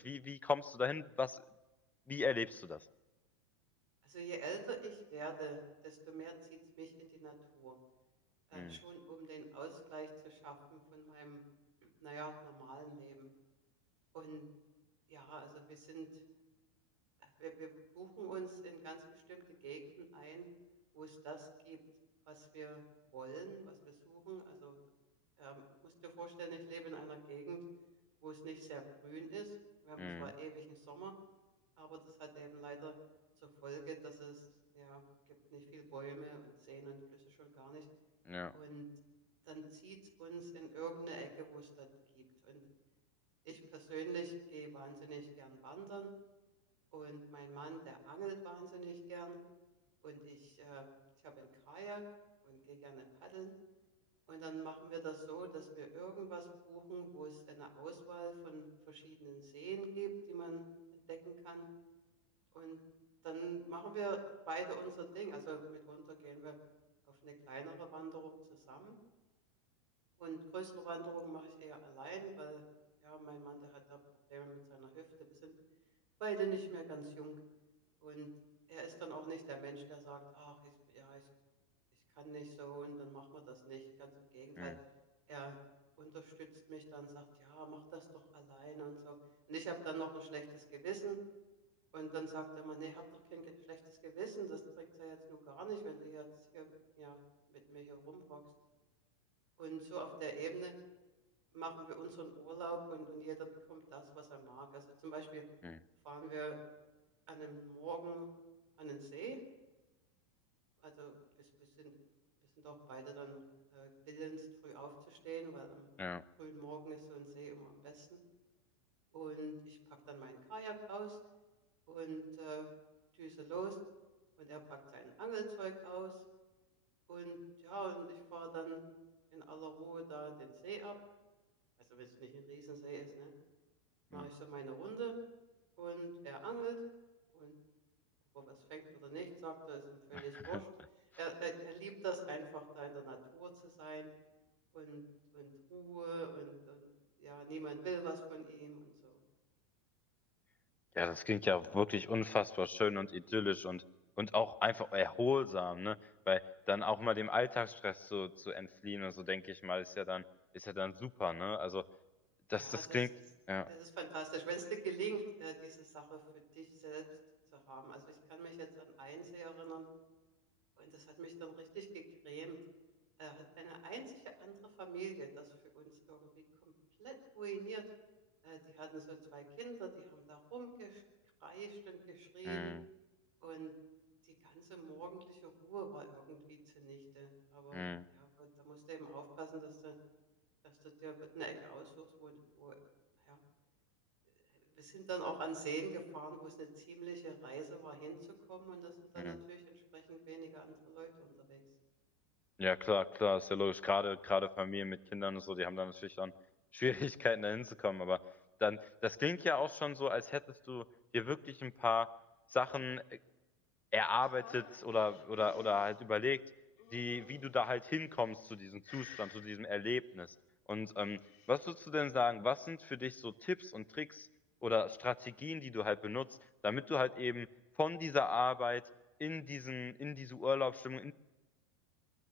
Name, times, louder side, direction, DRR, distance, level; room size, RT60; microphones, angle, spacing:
voice 1, 0.0-1.4 2.1-2.8 8.5-8.8 30.0-30.3 38.3-38.5 84.6-84.8 105.6-105.8 116.0-116.2 134.1-134.3 140.1-140.2 140.5-140.6 150.9-153.8 154.2-156.0 156.3-160.2 160.5-161.8 162.5-163.1 163.5-163.7 182.4-182.8 187.7-188.0 199.2-199.4 202.6-206.3 206.7-208.2 208.6-210.4 210.7-210.8 211.1-212.1 212.5-213.0 213.9-216.4 216.9-220.3 220.7-221.2 221.5-224.3 224.6-226.3 226.6-227.5 227.8-228.8 229.2-231.1, left 4 dB, 10° left, 12 dB, 0.6 m, -36 dB
voice 2, 4.0-6.3 6.8-7.8 8.5-11.4 11.8-13.3 14.1-14.4 15.1-16.2 17.2-20.5 20.9-21.8 22.3-22.8 23.1-24.8 25.4-27.6 28.2-29.6 29.8-31.1 31.8-32.9 33.6-34.5 34.7-35.0 35.5-37.0 37.3-37.9 38.5-38.9 39.5-41.9 42.1-42.6 43.4-46.1 46.9-49.4 50.0-50.9 51.2-52.0 52.4-53.5 54.3-60.6 60.9-61.7 62.5-62.8 63.2-64.2 64.5-66.5 67.2-68.4 68.7-68.9 70.2-72.6 73.0-74.0 74.3-75.0 75.3-75.5 76.2-77.4 78.0-78.3 78.7-80.6 80.9-81.2 82.2-84.7 85.3-85.6 86.0-88.1 88.3-89.1 89.5-91.2 91.9-93.0 93.3-96.2 96.5-97.2 97.5-98.4 99.6-100.7 101.5-105.4 106.0-106.6 107.3-108.3 108.8-109.4 110.8-111.9 112.6-113.4 113.7-115.9 116.4-118.2 119.1-119.8 120.1-121.2 121.9-122.7 123.2-123.8 124.4-126.2 127.1-128.8 129.3-130.9 131.9-133.3 134.1-135.2 135.8-136.8 137.3-137.5 138.3-140.7 141.2-144.1 144.7-145.0 145.3-146.8 147.2-149.2 162.6-163.1 163.7-166.2 166.5-167.0 167.5-168.7 169.0-169.9 170.8-172.6 173.2-176.2 176.6-176.7 177.0-177.8 178.4-181.0 181.4-182.7 183.4-183.7 184.4-187.8 188.1-189.9 191.0-192.7 193.2-193.4 194.7-198.2 198.5-201.6, right 4 dB, 80° right, 7 dB, 4.5 m, -46 dB
sound 1, 214.2-216.0 216.8-217.6 218.3-218.6 218.8-219.5 220.8-221.5, left 12 dB, 50° left, 2.5 m, -54 dB
23.5 x 14.0 x 8.0 m, 1.1 s
supercardioid pair, 130°, 16 cm